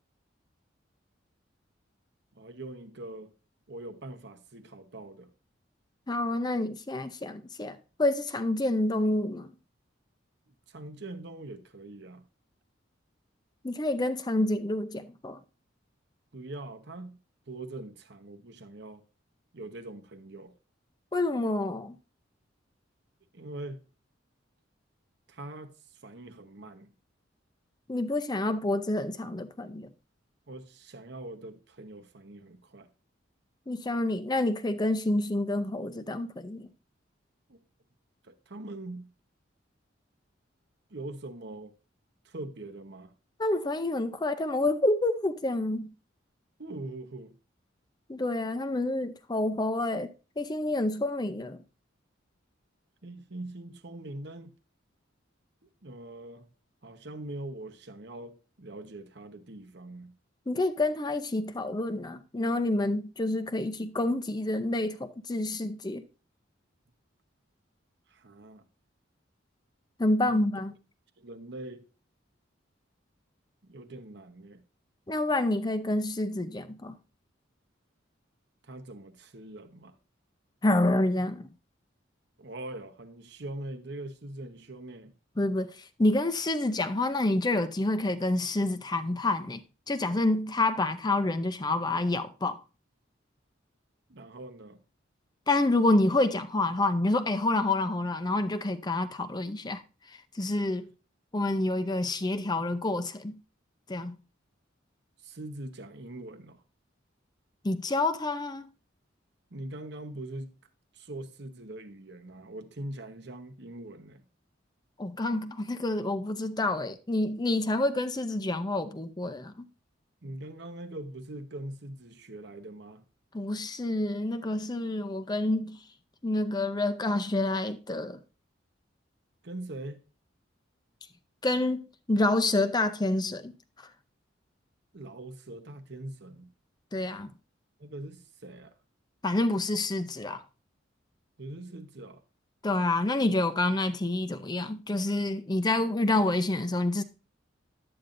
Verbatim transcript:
然后用一个我有办法思考到的。好，那你现在想一下，会是常见的动物吗？常见的动物也可以啊。你可以跟长颈鹿讲话。不要，它脖子很长，我不想要有这种朋友。为什么？因为它反应很慢。你不想要脖子很长的朋友？我想要我的朋友反应很快。你想你，那你可以跟猩猩跟猴子当朋友。他们有什么特别的吗？他们反应很快，他们会呼呼呼这样。呼呼呼。对啊，他们是猴猴哎、欸，黑猩猩很聪明的。黑猩猩聪明，但呃，好像没有我想要了解它的地方。你可以跟他一起讨论啊，然后你们就是可以一起攻击人类，统治世界。哈，很棒吧？人类有点难耶。那不然你可以跟狮子讲话。它怎么吃人嘛？这样。哦哟，很凶哎，这个狮子很凶哎。不是不是，你跟狮子讲话，那你就有机会可以跟狮子谈判呢。就假设他本来看到人就想要把它咬爆，然后呢？但是如果你会讲话的话，你就说哎，后来后来后来，然后你就可以跟他讨论一下，就是我们有一个协调的过程，这样。狮子讲英文哦。你教他。你刚刚不是说狮子的语言啊？我听起来像英文呢。我刚刚那个我不知道哎，你你才会跟狮子讲话，我不会啊。你刚刚那个不是跟狮子学来的吗？不是，那个是我跟那个 Rega 学来的。跟谁？跟饶舌大天神。饶舌大天神？对呀、啊。那个是谁啊？反正不是狮子啊。不是狮子啊。对啊，那你觉得我刚刚那提议怎么样？就是你在遇到危险的时候，你就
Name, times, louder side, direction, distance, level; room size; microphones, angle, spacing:
voice 1, 2.3-3.3 3.7-5.3 10.5-12.3 16.3-17.2 17.5-19.0 19.5-20.5 23.3-23.8 25.3-26.9 30.5-32.9 37.5-37.6 38.2-39.1 40.9-41.7 42.2-43.1 46.6-47.4 53.0-54.5 55.8-56.5 56.8-60.1 68.1-68.7 70.3-70.4 71.2-71.8 73.6-74.6 78.6-80.0 82.4-85.1 94.1-94.8 105.2-106.6 109.5-110.5 110.9-114.2 120.2-123.1 129.4-130.0 134.9-136.5 137.8-138.7 141.4-142.2, right 2 dB, 60° right, 1.0 m, -42 dB
voice 2, 6.1-9.5 13.6-15.4 21.1-22.0 27.9-29.9 33.7-36.7 43.4-45.9 48.1-50.1 50.4-51.6 60.5-66.0 70.0-70.7 75.1-77.0 80.6-81.5 85.4-89.6 89.9-92.6 95.5-99.8 100.1-100.9 101.3-103.4 103.9-104.2 107.6-108.7 115.0-119.7 123.3-125.8 126.2-128.2 131.4-133.5 136.9-137.3 139.2-140.4 142.6-147.0, left 2 dB, 20° left, 0.6 m, -28 dB
11.0 x 8.8 x 2.6 m
head